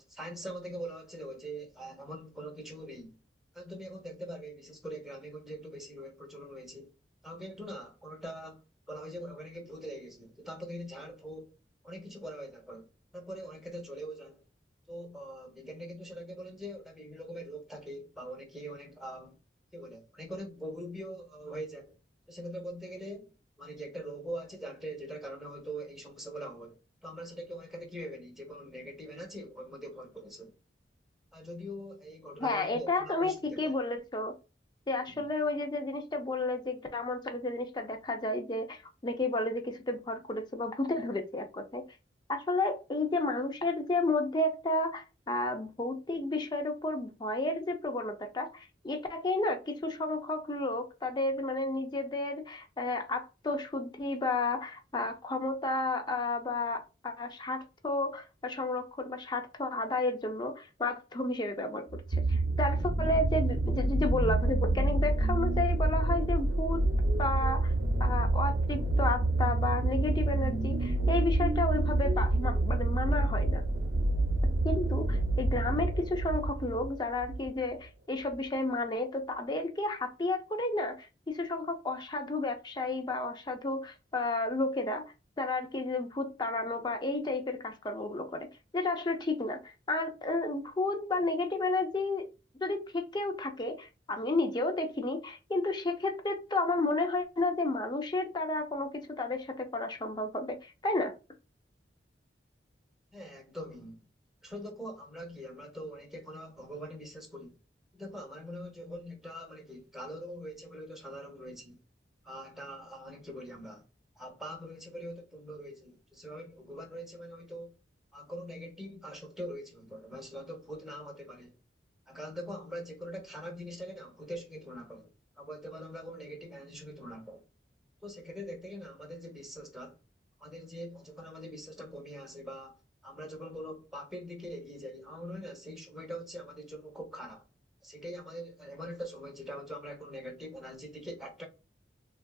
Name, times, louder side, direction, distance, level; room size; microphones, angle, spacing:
voice 1, 0.0-3.2 3.5-6.9 7.2-8.6 8.9-11.5 11.8-14.4 14.9-19.4 19.7-22.0 22.3-30.5 31.3-33.7 35.0-35.2 103.1-104.0 104.4-107.6 107.9-111.8 112.2-113.8 114.2-117.8 118.1-121.5 122.1-125.1 125.4-127.4 128.0-130.0 130.4-132.8 133.0-137.4 137.8-141.5, equal, ahead, 0.8 m, -43 dB
voice 2, 32.4-34.3 34.9-41.8 42.3-62.0 62.3-66.8 67.2-67.7 68.0-73.6 74.6-88.5 88.7-92.3 92.6-101.1, left 2 dB, 25° left, 0.5 m, -32 dB
sound 1, 61.9-77.5 78.3-78.4, right 2 dB, 90° right, 0.6 m, -28 dB
3.6 x 2.4 x 2.3 m
head